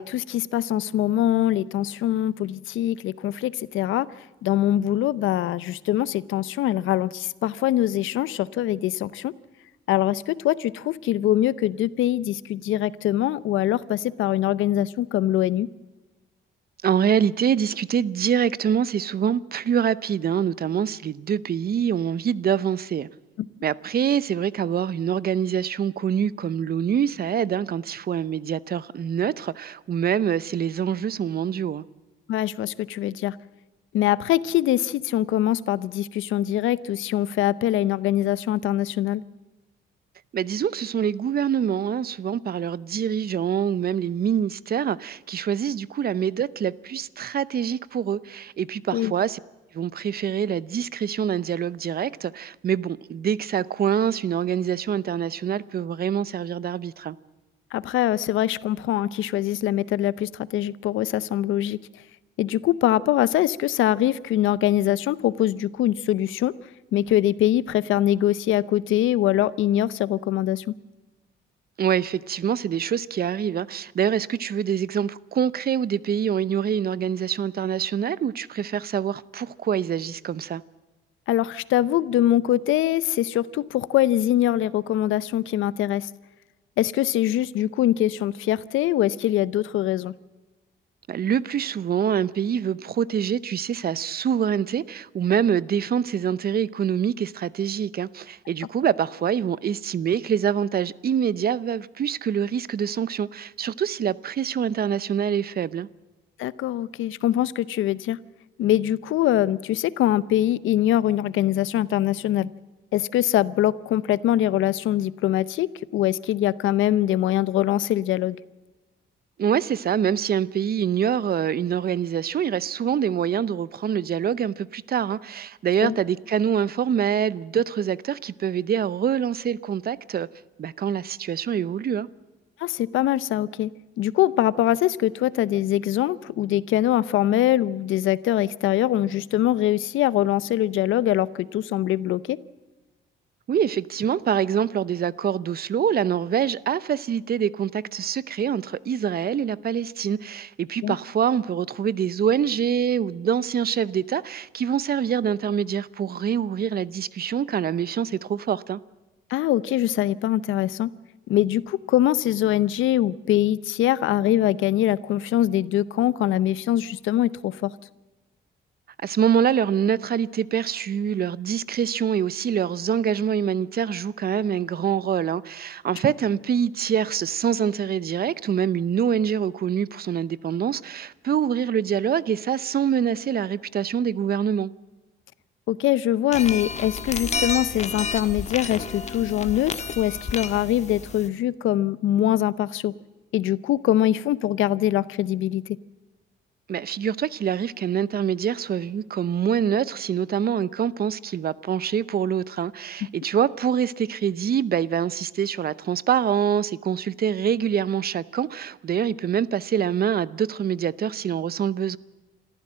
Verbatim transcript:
Tout ce qui se passe en ce moment, les tensions politiques, les conflits et cetera, dans mon boulot, bah, justement, ces tensions, elles ralentissent parfois nos échanges, surtout avec des sanctions. Alors, est-ce que toi, tu trouves qu'il vaut mieux que deux pays discutent directement ou alors passer par une organisation comme l'ONU? En réalité, discuter directement, c'est souvent plus rapide, hein, notamment si les deux pays ont envie d'avancer. Mais après, c'est vrai qu'avoir une organisation connue comme l'ONU, ça aide, hein, quand il faut un médiateur neutre ou même si les enjeux sont mondiaux, hein. Ouais, je vois ce que tu veux dire. Mais après, qui décide si on commence par des discussions directes ou si on fait appel à une organisation internationale? Bah, disons que ce sont les gouvernements, hein, souvent par leurs dirigeants ou même les ministères, qui choisissent du coup la méthode la plus stratégique pour eux. Et puis Oui. parfois, c'est ils vont préférer la discrétion d'un dialogue direct, mais bon, dès que ça coince, une organisation internationale peut vraiment servir d'arbitre, hein. Après, heu, c'est vrai que je comprends, hein, qu'ils choisissent la méthode la plus stratégique pour eux, ça semble logique. Et du coup, par rapport à ça, est-ce que ça arrive qu'une organisation propose du coup une solution, mais que les pays préfèrent négocier à côté ou alors ignorent ses recommandations? Ouais, effectivement, c'est des choses qui arrivent, hein. D'ailleurs, est-ce que tu veux des exemples concrets où des pays ont ignoré une organisation internationale ou tu préfères savoir pourquoi ils agissent comme ça? Alors, je t'avoue que de mon côté, c'est surtout pourquoi ils ignorent les recommandations qui m'intéressent. Est-ce que c'est juste du coup une question de fierté ou est-ce qu'il y a d'autres raisons? Bah, le plus souvent, un pays veut protéger, tu sais, sa souveraineté ou même défendre ses intérêts économiques et stratégiques, hein. Et du coup, bah, parfois, ils vont estimer que les avantages immédiats valent plus que le risque de sanctions, surtout si la pression internationale est faible, hein. D'accord, OK, je comprends ce que tu veux dire. Mais du coup, hem, tu sais, quand un pays ignore une organisation internationale, est-ce que ça bloque complètement les relations diplomatiques ou est-ce qu'il y a quand même des moyens de relancer le dialogue? Ouais, c'est ça. Même si un pays ignore euh, une organisation, il reste souvent des moyens de reprendre le dialogue un peu plus tard, hein. D'ailleurs, tu as des canaux informels ou d'autres acteurs qui peuvent aider à relancer le contact euh, bah, quand la situation évolue, hein. Ah, c'est pas mal ça, OK. Du coup, par rapport à ça, est-ce que toi, tu as des exemples où des canaux informels ou des acteurs extérieurs ont justement réussi à relancer le dialogue alors que tout semblait bloqué? Oui, effectivement, par exemple, lors des accords d'Oslo, la Norvège a facilité des contacts secrets entre Israël et la Palestine. Et puis parfois, on peut retrouver des O N G ou d'anciens chefs d'État qui vont servir d'intermédiaires pour réouvrir la discussion quand la méfiance est trop forte, hein. Ah OK, je savais pas, intéressant. Mais du coup, comment ces O N G ou pays tiers arrivent à gagner la confiance des deux camps quand la méfiance justement est trop forte? À ce moment-là, leur neutralité perçue, leur discrétion et aussi leurs engagements humanitaires jouent quand même un grand rôle, hein. En fait, un pays tierce sans intérêt direct ou même une O N G reconnue pour son indépendance peut ouvrir le dialogue et ça sans menacer la réputation des gouvernements. OK, je vois, mais est-ce que justement ces intermédiaires restent toujours neutres ou est-ce qu'il leur arrive d'être vus comme moins impartiaux? Et du coup, comment ils font pour garder leur crédibilité? Mais figure-toi qu'il arrive qu'un intermédiaire soit vu comme moins neutre si notamment un camp pense qu'il va pencher pour l'autre, hein. Et tu vois, pour rester crédible, bah, il va insister sur la transparence et consulter régulièrement chaque camp. Ou d'ailleurs, il peut même passer la main à d'autres médiateurs s'il en ressent le besoin.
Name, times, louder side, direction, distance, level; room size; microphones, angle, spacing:
voice 1, 0.0-4.1 4.4-9.3 9.9-15.7 32.3-33.4 33.9-39.2 48.9-49.1 57.7-61.8 62.4-66.5 66.9-70.6 81.3-86.1 86.8-90.1 106.4-108.2 108.6-112.5 112.9-118.4 125.8-125.9 132.6-133.7 134.0-142.4 150.8-151.0 159.3-160.9 161.3-167.7 185.7-192.9 193.3-195.8, left 13 dB, 80° left, 0.7 m, -23 dB
voice 2, 16.8-23.1 23.6-31.8 40.3-49.4 49.7-57.2 71.8-80.6 91.1-105.9 119.4-130.3 130.6-132.1 143.5-158.8 169.0-184.7 196.7-212.0, right 8 dB, 50° right, 0.7 m, -25 dB
sound 1, 186.3-191.3, left 5 dB, 35° left, 1.6 m, -31 dB
26.5 x 14.5 x 7.5 m
cardioid pair, 90°, 20 cm